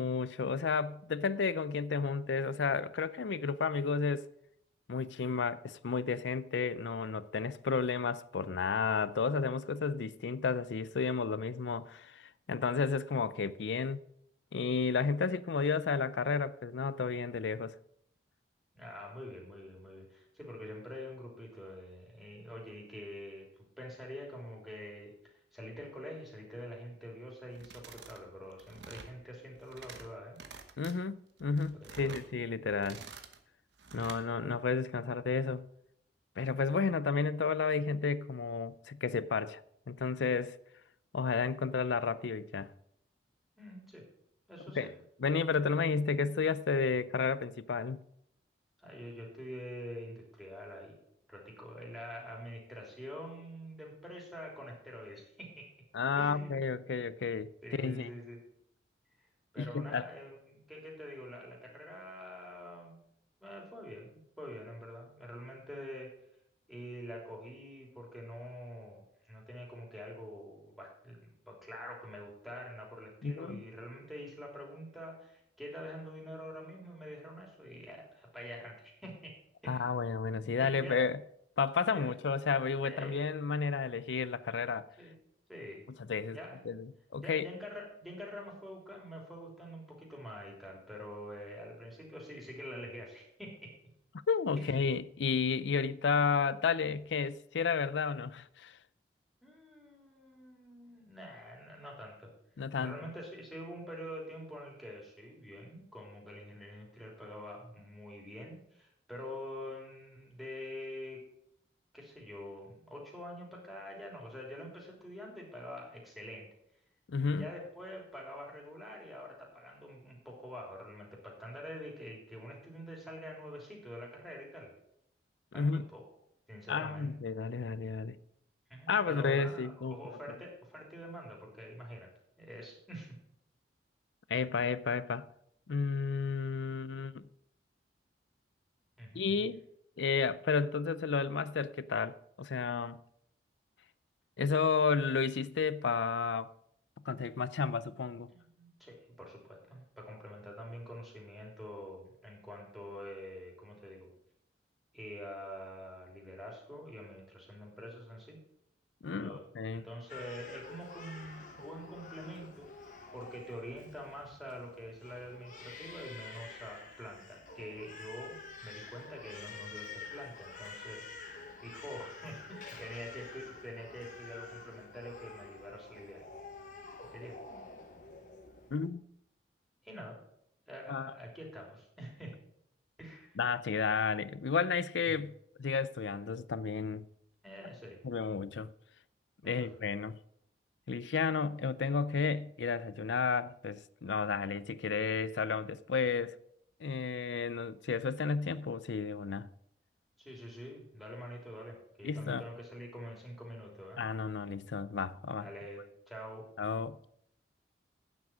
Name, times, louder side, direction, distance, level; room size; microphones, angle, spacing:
voice 1, 0.0-4.3 4.9-14.0 14.5-17.7 30.8-33.0 33.9-35.6 36.4-39.6 39.9-40.6 41.1-42.7 44.7-44.9 45.2-48.0 55.9-58.1 59.6-60.1 73.2-73.6 79.7-81.2 81.6-84.9 86.1-86.4 86.7-87.5 94.3-98.7 102.6-103.0 117.1-117.5 125.5-125.8 126.7-128.2 128.9-130.0 134.3-135.3 135.7-137.3 139.1-139.6 140.0-143.0 144.4-146.5 147.1-148.3 159.0-159.8 178.7-179.0 180.9-181.1 183.4-185.3 185.6-187.1 188.0-188.7 189.4-190.2 190.9-196.3 196.8-199.5 202.0-202.4 204.0-205.5 206.6-207.0, left 5 dB, 90° left, 0.5 m, -32 dB
voice 2, 18.7-23.5 23.8-25.1 25.5-30.4 31.7-32.2 33.9-34.0 43.6-44.0 44.5-44.9 48.8-51.0 51.3-55.6 56.2-56.6 57.6-58.4 59.5-63.0 63.4-66.1 66.7-79.3 79.6-79.8 80.3-81.0 81.9-82.1 82.8-83.3 85.0-85.2 85.5-85.8 86.3-86.7 87.2-93.7 94.6-94.8 99.4-102.3 102.8-111.2 111.9-116.5 117.3-124.7 125.5-126.0 126.5-127.1 128.7-132.1 132.4-133.1 139.0-139.5 147.8-148.0 148.3-154.1 154.9-158.4 159.1-159.4 159.7-168.4 168.6-171.3 171.6-176.2 177.1-177.4 179.8-180.2 180.7-182.3 183.0-183.4 185.0-185.2 187.4-188.0 189.4-189.8 200.2-204.1 205.4-206.5, equal, ahead, 3.2 m, -46 dB
sound 1, 27.5-28.2 28.5-29.2 29.6-30.1 30.4-30.9 31.4-32.3 32.7-33.4 33.8-34.2, right 5 dB, 80° right, 1.1 m, -49 dB
Crying sobbing, 160.1-178.9, left 4 dB, 45° left, 1.3 m, -49 dB
9.4 x 7.5 x 6.2 m
head